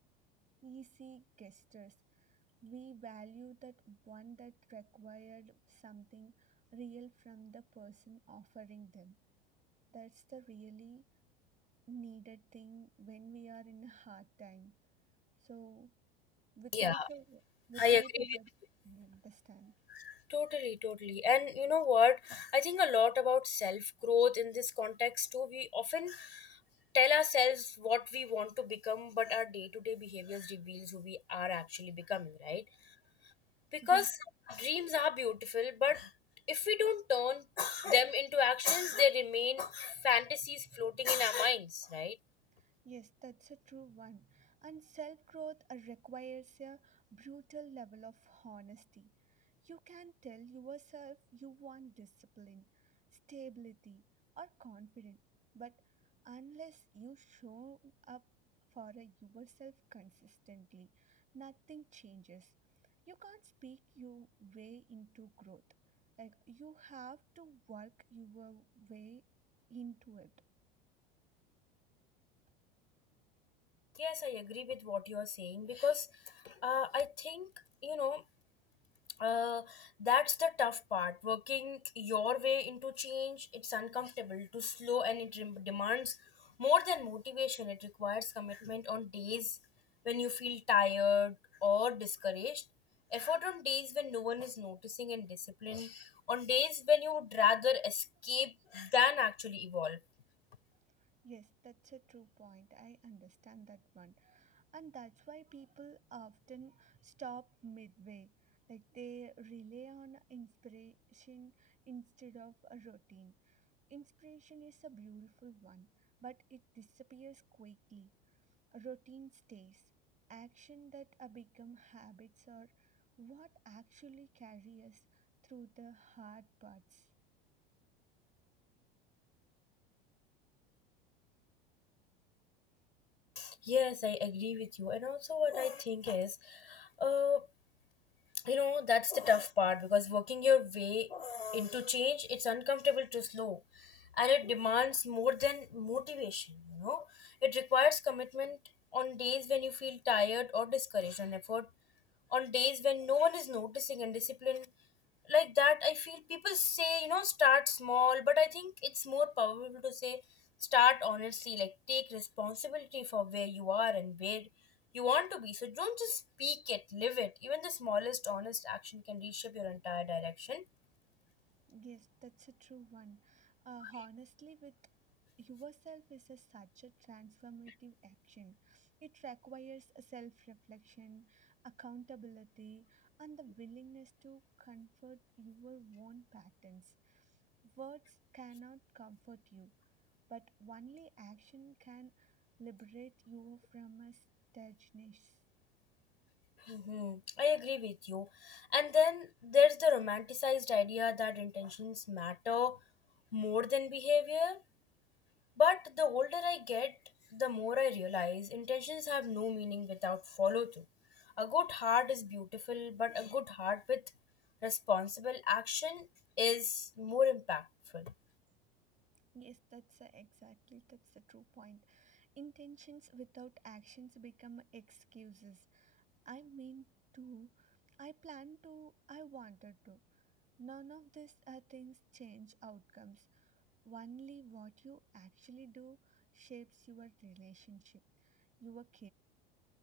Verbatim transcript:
easy gestures. We value that one that required something real from the person offering them. That's the really needed thing when we are in a hard time. So Yeah, without the I without the agree words, with you. we understand. Totally, totally. And you know what? I think a lot about self growth in this context too. We often tell ourselves what we want to become, but our day to day behaviors reveals who we are actually becoming, right? Because Yes. dreams are beautiful, but if we don't turn them into actions, they remain fantasies floating in our minds, right? Yes, that's a true one. And self growth requires a brutal level of honesty. You can tell yourself you want discipline, stability, or confidence, but unless you show up for a yourself consistently, nothing changes. You can't speak your way into growth. Like you have to work your way into it. Yes, I agree with what you're saying because uh, I think, you know, uh, that's the tough part. Working your way into change, it's uncomfortable, too slow, and it rem- demands more than motivation. It requires commitment on days when you feel tired or discouraged, effort on days when no one is noticing, and discipline on days when you would rather escape than actually evolve. Yes, that's a true point. I understand that one. And that's why people often stop midway. Like they rely on inspiration instead of a routine. Inspiration is a beautiful one, but it disappears quickly. A routine stays. Action that uh, become habits are what actually carry us through the hard parts. Yes, I agree with you. And also, what I think is, uh, you know, that's the tough part because working your way into change, it's uncomfortable to slow, and it demands more than motivation. You know, it requires commitment on days when you feel tired or discouraged, and effort on days when no one is noticing, and discipline like that. I feel people say, you know, start small, but I think it's more powerful to say start honestly, like take responsibility for where you are and where you want to be. So don't just speak it, live it. Even the smallest honest action can reshape your entire direction. Yes, that's a true one. Uh, honestly, with yourself is a, such a transformative action. It requires a self-reflection, accountability, and the willingness to comfort your own patterns. Words cannot comfort you, but only action can liberate you from a stagnation. Hmm, I agree with you. And then there's the romanticized idea that intentions matter more than behavior. But the older I get, the more I realize intentions have no meaning without follow through. A good heart is beautiful, but a good heart with responsible action is more impactful. Yes, that's uh, exactly that's the true point. Intentions without actions become excuses. I mean to, I plan to, I wanted to. None of these uh, things change outcomes. Only what you actually do shapes your relationship, your career.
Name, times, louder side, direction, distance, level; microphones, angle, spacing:
voice 1, 0.6-1.9 2.3-9.2 9.9-11.0 11.9-14.7 15.4-15.9 16.6-17.4 17.7-18.5 18.8-19.7 33.8-34.2 34.5-34.7 39.9-40.2 42.6-52.8 53.3-54.0 54.4-55.2 55.5-55.8 56.2-58.2 58.7-62.5 63.1-65.6 66.2-69.2 69.7-70.3 101.2-108.3 108.7-113.6 113.9-115.9 116.2-118.1 118.7-119.8 120.3-122.9 123.2-127.1 171.7-174.7 175.4-187.2 187.8-189.7 190.3-192.3 192.6-194.2 194.5-195.4 219.3-226.9 227.1-230.0 230.6-233.3 233.8-239.1, right 7 dB, 25° right, 6.4 m, -52 dB
voice 2, 16.7-17.1 17.8-18.4 19.9-26.6 26.9-32.9 33.7-34.1 34.5-36.1 36.5-42.2 74.0-76.1 76.4-77.5 77.8-78.3 79.2-86.2 86.6-89.6 90.1-91.4 91.6-92.6 93.1-100.0 133.4-137.5 138.4-148.6 148.9-151.7 152.3-154.7 155.3-160.2 160.6-164.5 164.9-170.7 173.8-173.9 196.6-202.8 203.3-204.6 205.6-207.0 207.3-210.9 211.4-214.0 214.6-216.1 216.4-217.7 217.9-218.1, left 7 dB, 75° left, 5.2 m, -33 dB
figure-of-eight pair, 80°, 29 cm